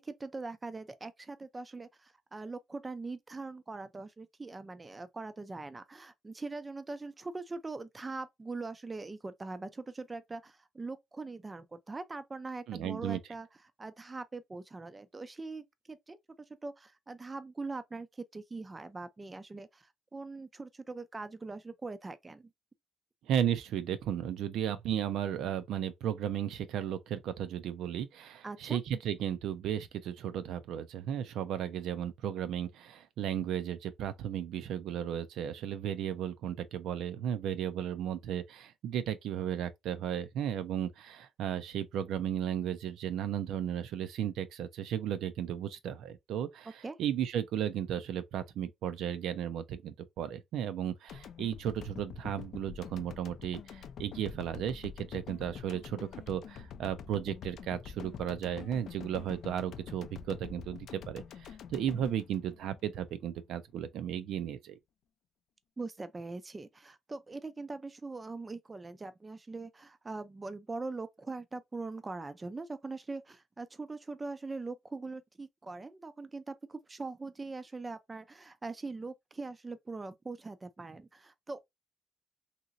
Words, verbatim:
ক্ষেত্রে তো দেখা যায় যে একসাথে তো আসলে আ লক্ষ্যটা নির্ধারণ করা তো আসলে ঠি আ মানে আ করা তো যায় না। উম, সেটার জন্য তো আসলে ছোট, ছোট ধাপগুলো আসলে ই করতে হয় বা ছোট, ছোট একটা লক্ষ্য নির্ধারণ করতে হয়। তারপর না হয় হুম, একটা বড় একদমই একটা ঠিক। আ ধাপে পৌঁছানো যায়। তো সেই ক্ষেত্রে ছোট, ছোট আ ধাপগুলো আপনার ক্ষেত্রে কি হয়? বা আপনি আসলে কোন ছোট, ছোট কাজগুলো আসলে করে থাকেন? হ্যাঁ, নিশ্চয়ই। দেখুন, যদি আমি আমার আ মানে প্রোগ্রামিং শেখার লক্ষ্যের কথা যদি বলি, আচ্ছা। সেই ক্ষেত্রে কিন্তু বেশ কিছু ছোট ধাপ রয়েছে। হ্যাঁ? সবার আগে যেমন প্রোগ্রামিং ল্যাঙ্গুয়েজ এর যে প্রাথমিক বিষয়গুলো রয়েছে, আসলে ভেরিয়েবল কোনটাকে বলে, হ্যাঁ? ভেরিয়েবলের মধ্যে ডেটা কিভাবে রাখতে হয়, হ্যাঁ? এবং আ সেই প্রোগ্রামিং ল্যাঙ্গুয়েজ এর যে নানান ধরনের আসলে সিনট্যাক্স আছে, সেগুলোকে কিন্তু বুঝতে হয়। তো ওকে। এই বিষয়গুলো কিন্তু আসলে প্রাথমিক পর্যায়ের জ্ঞানের মধ্যে কিন্তু পড়ে, হ্যাঁ? এবং এই ছোট, ছোট ধাপগুলো যখন মোটামুটি এগিয়ে ফেলা যায়, সেক্ষেত্রে কিন্তু আসলে ছোটখাটো আ প্রজেক্টের কাজ শুরু করা যায়, হ্যাঁ? যেগুলো হয়তো আরো কিছু অভিজ্ঞতা কিন্তু দিতে পারে। তো এইভাবেই কিন্তু ধাপে, ধাপে কিন্তু কাজগুলোকে আমি এগিয়ে নিয়ে যাই। বুঝতে পেরেছি। তো এটা কিন্তু আপনি সু আম ই করলেন যে আপনি আসলে আ বল বড় লক্ষ্য একটা পূরণ করার জন্য যখন আসলে আ ছোট, ছোট আসলে লক্ষ্যগুলো ঠিক করেন, তখন কিন্তু আপনি খুব সহজেই আসলে আপনার আ সেই লক্ষ্যে আসলে পুর পৌঁছাতে পারেন। তো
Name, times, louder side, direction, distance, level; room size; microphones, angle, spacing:
voice 1, 0.0-13.5 13.8-16.2 16.6-22.5 28.4-28.8 46.8-47.0 65.8-81.6, right 3 dB, 20° right, 0.3 m, -42 dB
voice 2, 12.7-13.2 23.3-64.8, right 9 dB, 85° right, 0.4 m, -35 dB
sound 1, 51.1-63.3, left 7 dB, 70° left, 0.4 m, -46 dB
2.9 x 2.8 x 2.5 m
cardioid pair, 120°, 0 cm